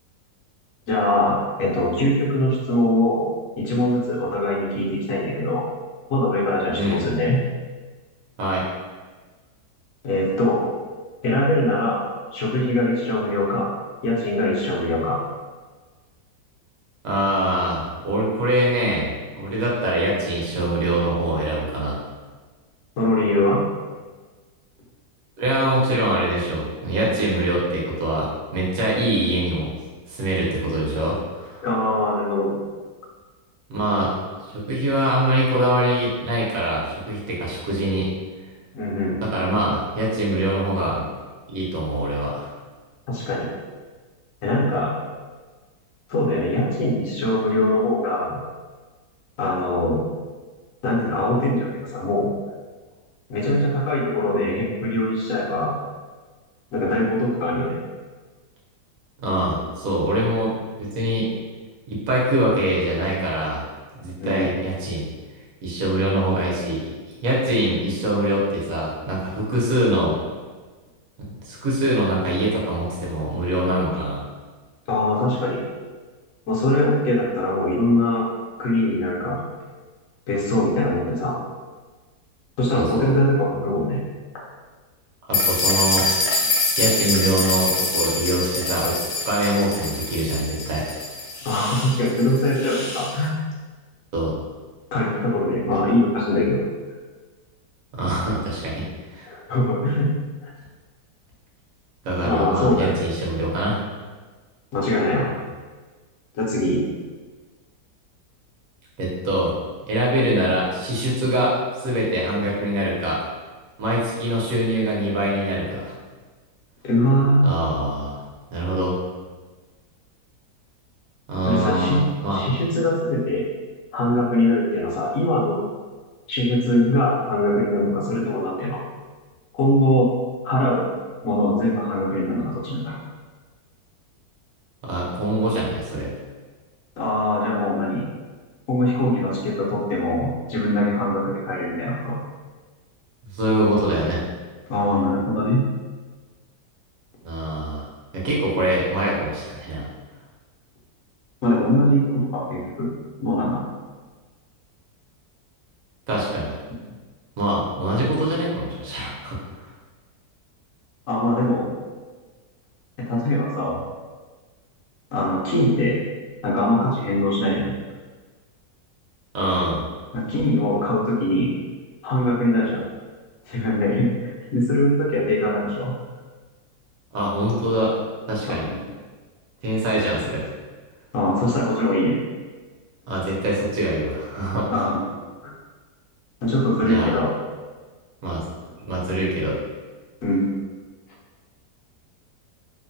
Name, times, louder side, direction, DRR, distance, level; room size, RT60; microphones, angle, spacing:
voice 1, 0.9-3.3 3.6-5.7 6.1-7.4 10.0-10.7 11.2-12.0 12.3-13.7 14.0-15.2 23.0-23.6 31.6-32.6 38.7-39.2 43.1-43.5 44.4-45.0 46.1-48.4 49.4-50.0 50.8-52.3 53.3-55.8 56.7-57.8 64.2-64.5 74.9-75.6 76.5-78.3 78.6-79.4 80.3-81.4 82.6-84.0 91.4-93.4 94.9-96.6 99.3-100.1 102.2-103.0 104.7-105.4 106.3-106.8 116.8-117.5 121.5-122.0 122.3-123.4 123.9-125.7 126.3-128.8 129.6-130.1 130.4-130.9 131.2-133.0 137.0-138.1 138.7-142.2 144.7-145.6 151.4-152.9 153.2-153.6 161.1-161.7 163.1-163.8 165.1-166.0 166.4-167.7 170.1-171.5 172.0-172.8 173.5-174.1 174.5-175.9 178.5-178.8 181.1-182.2 184.7-185.0 185.4-185.5 186.4-187.3 190.2-190.5, left 1 dB, 65° left, -5 dB, 1.0 m, -22 dB
voice 2, 17.0-22.0 25.4-29.7 30.1-31.7 33.7-34.1 34.5-38.1 39.3-41.0 41.5-42.5 59.2-61.3 61.9-63.6 64.0-65.0 65.6-66.8 67.2-70.1 71.2-74.2 82.7-83.1 85.3-86.1 86.8-88.9 89.2-90.9 94.1-94.4 95.7-95.8 97.9-98.8 99.1-99.3 102.0-103.8 109.0-109.6 109.9-113.2 113.8-116.0 117.4-118.2 118.5-119.0 121.3-122.4 134.8-136.1 143.3-144.2 147.2-147.9 148.1-149.9 156.1-156.5 157.4-159.4 169.3-169.9 177.1-177.9 178.3-178.7 179.6-180.4 183.1-184.9 186.8-187.1 188.2-188.4 188.8-189.6, right 1 dB, 60° right, -4 dB, 1.0 m, -23 dB
sound 1, 85.3-93.1, left 3 dB, 85° left, 1.2 m, -24 dB
2.9 x 2.1 x 2.6 m, 1.4 s
omnidirectional pair, 1.8 m